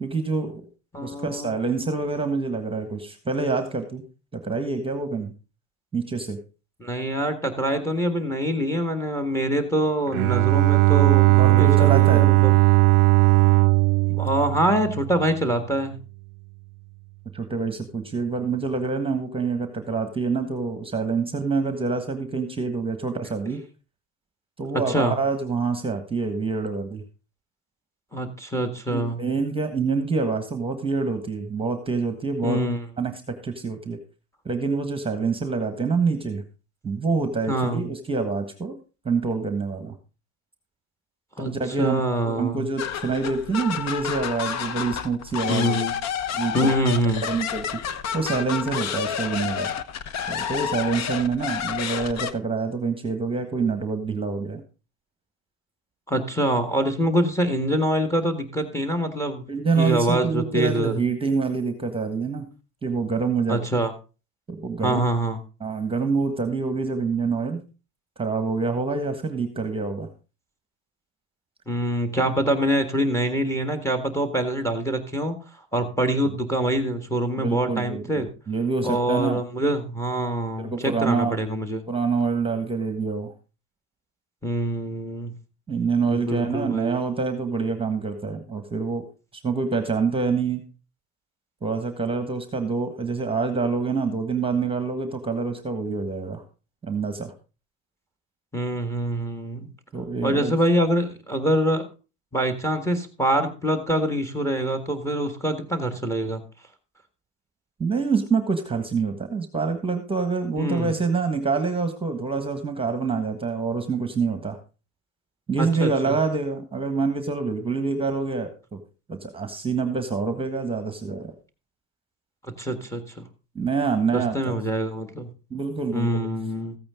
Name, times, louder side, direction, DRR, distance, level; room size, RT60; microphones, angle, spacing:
voice 1, 0.0-0.6 1.0-4.0 4.3-5.3 5.9-6.4 11.4-12.3 17.3-23.6 24.6-27.0 28.9-32.6 33.0-34.0 34.4-36.4 36.8-38.8 39.0-39.9 41.4-45.7 46.3-46.7 47.2-47.8 48.1-49.7 50.3-54.6 59.5-62.5 62.8-63.6 64.5-65.0 65.6-67.6 68.2-70.1 77.4-79.4 80.6-81.4 81.9-83.3 85.7-89.0 89.4-90.6 91.6-96.4 96.8-97.3 99.9-100.5 107.8-114.6 115.5-118.8 119.1-121.3 123.5-124.5 125.5-126.2, right 4 dB, 15° right, 8 dB, 1.6 m, -26 dB
voice 2, 0.9-1.6 6.8-12.5 14.1-16.0 24.7-25.2 28.1-29.2 32.4-32.9 37.5-37.8 41.4-42.7 45.5-45.9 46.5-47.2 56.1-59.5 59.7-61.0 63.5-63.9 64.8-65.4 71.7-75.4 75.7-78.3 78.8-81.8 84.4-85.3 86.1-87.0 98.5-99.7 100.2-101.9 102.3-106.4 110.6-110.9 115.6-116.2 122.6-123.3 124.1-125.3 125.9-126.8, right 1 dB, 5° left, 7 dB, 1.7 m, -25 dB
Bowed string instrument, 10.1-15.3, right 24 dB, 70° right, 0.5 m, -18 dB
sound 1, 42.8-52.3, left 8 dB, 45° left, 1.0 m, -30 dB
14.5 x 8.7 x 3.7 m, 0.33 s
supercardioid pair, 115°, 38 cm